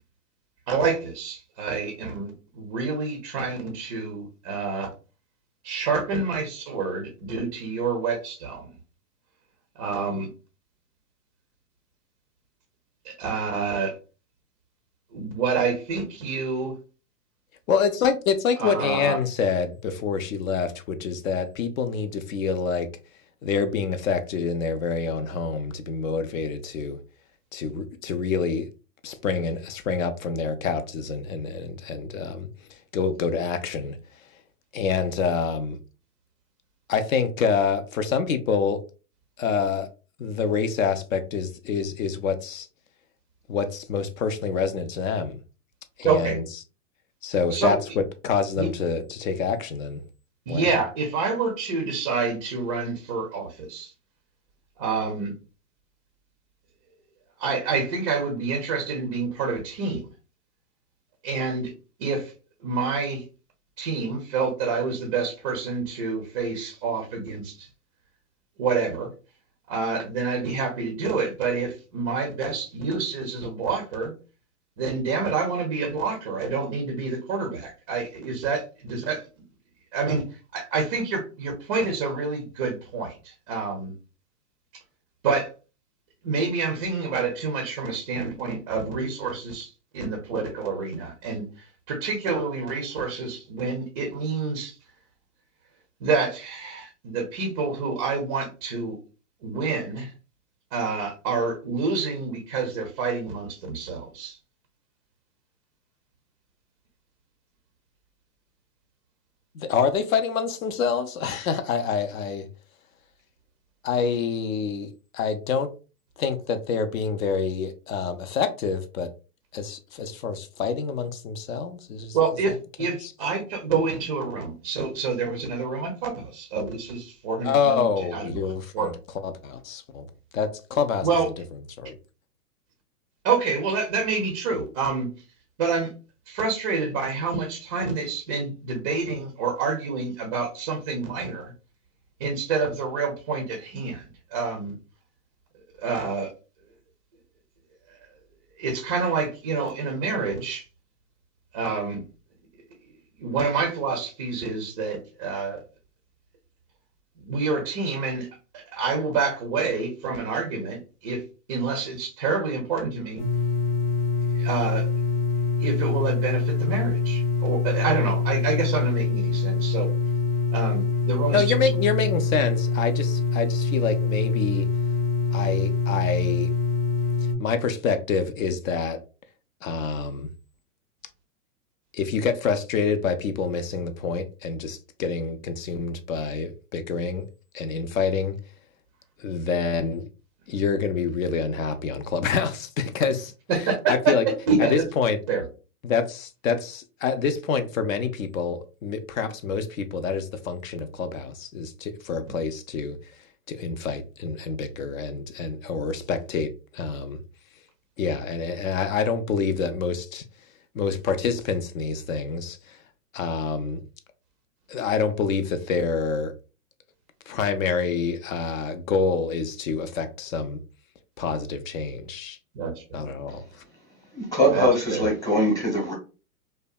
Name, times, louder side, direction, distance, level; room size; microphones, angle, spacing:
voice 1, 0.7-4.9 5.6-8.7 9.8-10.3 13.0-13.9 15.1-16.8 18.6-19.2 46.0-46.4 47.5-47.8 48.6-48.7 50.5-53.9 54.8-55.3 57.4-60.0 61.2-61.7 62.0-62.3 62.6-63.2 63.8-67.7 68.6-69.1 69.7-74.1 74.8-79.2 79.9-80.2 80.5-83.9 85.2-85.5 86.2-94.7 96.0-99.0 99.4-100.1 100.7-104.4 122.1-128.4 128.7-128.9 131.0-131.3 133.2-135.1 135.6-135.9 136.3-141.5 142.2-144.0 144.3-144.8 145.8-146.3 148.6-150.6 151.5-152.0 153.2-155.6 157.2-158.3 158.5-161.2 161.5-163.2 164.3-164.9 165.6-169.9 170.5-171.6 193.5-194.8 195.3-195.4 202.3-202.4 222.5-222.8 224.5-225.0, right 4 dB, 25° right, 0.4 m, -27 dB
voice 2, 17.7-22.9 23.4-27.0 27.5-28.7 29.0-32.5 32.9-34.0 34.7-35.8 36.9-38.8 39.4-39.9 40.2-42.7 43.5-45.4 46.0-46.5 47.2-50.0 50.5-50.7 109.5-112.5 113.8-115.7 116.2-119.1 119.5-122.2 122.8-123.1 127.4-128.9 129.2-130.1 130.3-131.1 131.8-131.9 171.3-174.7 175.3-176.5 177.4-179.0 179.6-180.3 181.9-187.2 187.5-188.4 189.2-190.0 190.5-194.2 194.6-195.2 195.8-203.0 203.5-207.2 208.0-210.2 210.7-212.8 213.1-213.8 214.7-216.3 217.3-220.6 221.2-222.4 222.9-223.4, left 5 dB, 65° left, 0.5 m, -27 dB
sound 1, 163.2-177.3, left 4 dB, 80° left, 0.8 m, -24 dB
voice 3, 224.1-225.9, equal, 10° left, 0.8 m, -22 dB
2.6 x 2.1 x 2.2 m
hypercardioid pair, 120°, 45 cm